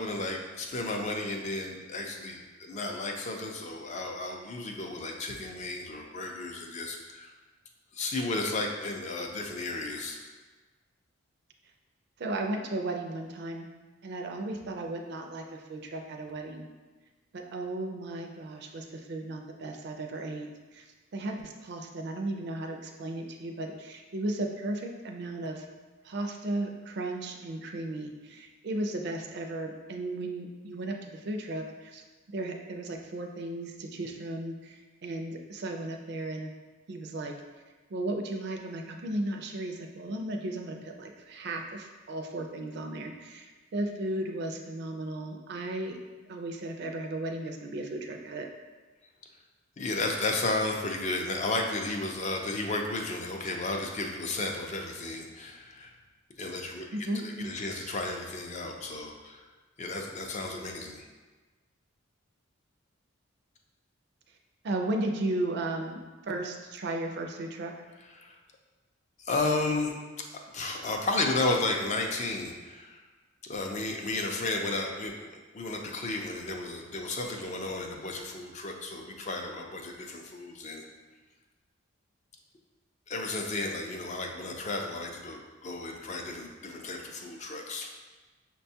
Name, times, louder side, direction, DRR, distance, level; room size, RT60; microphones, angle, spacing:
voice 1, 0.0-7.3 7.9-10.2 49.8-55.9 56.4-56.9 57.1-59.4 59.8-61.0 68.2-68.4 69.2-69.9 70.3-73.0 73.5-75.3 75.5-80.8 83.1-87.9, left 2 dB, 35° left, 2 dB, 0.4 m, -33 dB
voice 2, 12.2-13.7 14.0-16.7 17.3-20.8 21.1-25.7 26.0-32.0 32.3-36.5 36.9-37.3 37.9-46.0 46.3-48.5 56.9-57.9 64.6-66.0 66.3-67.7, right 2 dB, 55° right, 3 dB, 0.4 m, -35 dB
6.0 x 2.2 x 2.7 m, 1.3 s
head